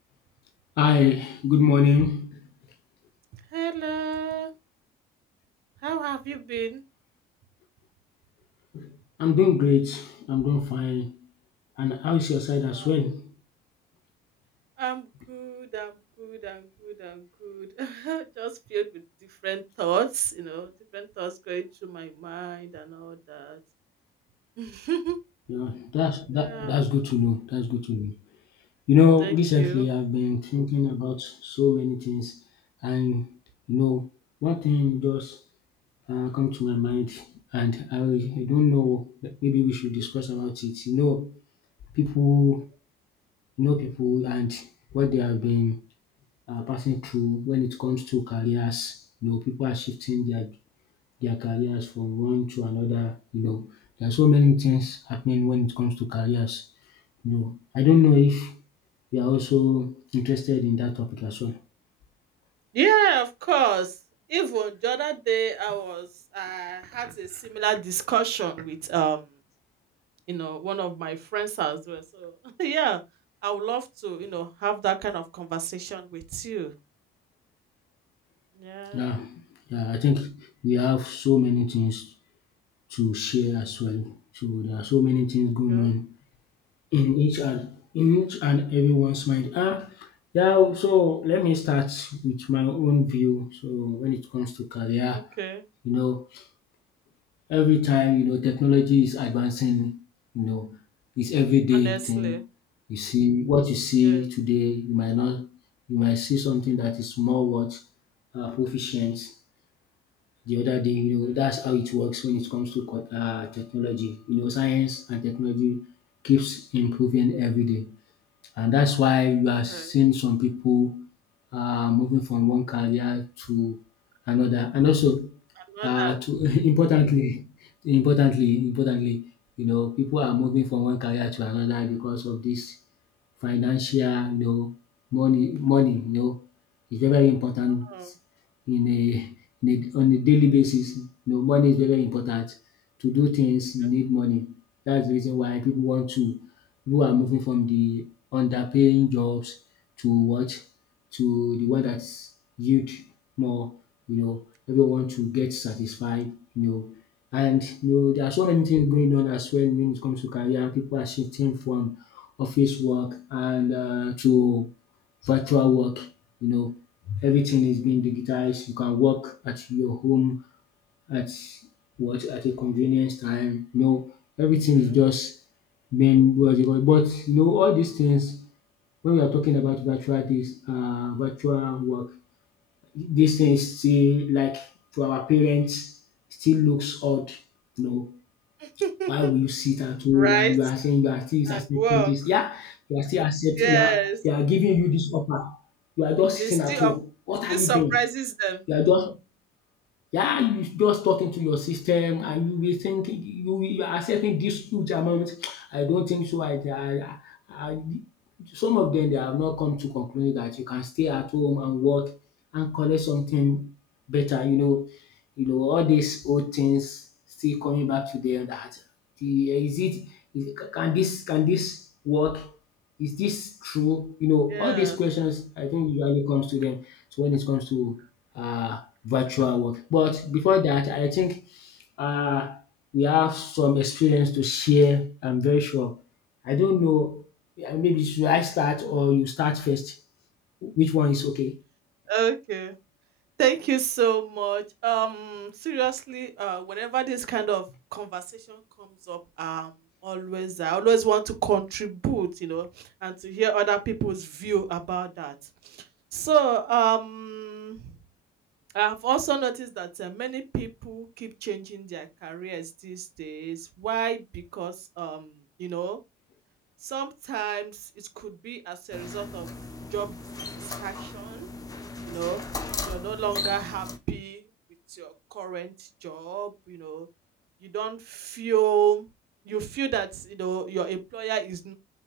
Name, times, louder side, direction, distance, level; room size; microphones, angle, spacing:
voice 1, 0.8-2.4 8.7-8.9 9.2-11.1 11.8-13.3 25.5-28.1 28.9-32.4 32.8-33.3 33.7-34.1 34.4-35.4 36.1-37.3 37.5-41.4 42.0-42.7 43.6-44.7 44.9-45.8 46.5-50.5 51.2-53.7 54.0-56.7 57.2-58.6 59.1-61.6 78.9-79.4 79.7-82.1 82.9-86.1 86.9-90.1 90.3-95.3 95.8-96.5 97.5-100.0 100.3-100.8 101.2-102.4 102.9-105.5 105.9-107.8 108.3-109.3 110.5-115.9 116.2-118.0 118.6-121.1 121.5-123.8 124.3-125.3 125.8-129.2 129.6-132.8 133.4-134.7 135.1-136.5 136.9-138.1 138.7-139.3 139.6-142.6 143.0-144.5 144.9-146.4 146.9-149.6 150.0-150.7 151.1-152.3 152.6-153.0 153.4-153.8 154.1-157.0 157.3-164.7 165.2-166.1 166.4-166.8 167.1-170.4 171.1-171.6 172.0-174.1 174.4-175.4 175.9-178.5 179.0-182.2 182.9-186.0 186.3-187.4 187.8-188.2 189.1-194.0 194.2-195.6 196.0-197.0 197.3-198.0 198.7-199.2 200.1-208.1 208.4-212.2 212.5-213.7 214.1-215.0 215.4-217.1 217.4-218.8 219.2-222.5 223.0-228.0 228.3-232.6 232.9-236.0 236.4-237.3 237.6-240.0 240.6-241.6, left 8 dB, 75° left, 1.1 m, -24 dB
voice 2, 3.5-4.5 5.8-6.8 12.7-12.9 14.8-18.9 19.4-23.6 24.6-25.2 26.3-26.8 29.2-29.8 62.7-63.9 64.3-66.1 66.3-69.3 70.3-73.0 73.4-76.7 78.6-79.1 85.7-85.9 95.1-95.6 101.7-102.4 104.0-104.3 119.6-119.9 125.7-126.1 137.8-138.1 157.4-157.6 188.6-189.3 190.1-190.6 191.5-192.1 193.6-194.2 196.4-196.9 197.5-198.6 224.5-225.0 242.1-242.8 243.4-247.7 247.9-249.7 250.0-255.3 255.6-255.8 256.1-257.8 258.7-266.0 266.8-269.5 269.9-270.1 270.6-271.5 272.0-272.4 272.9-274.4 274.9-277.1 277.6-279.1 279.4-281.7, right 9 dB, 70° right, 1.4 m, -28 dB
sound 1, 268.9-274.0, left 3 dB, 20° left, 1.3 m, -36 dB
7.2 x 5.5 x 2.5 m
cardioid pair, 110°, 17 cm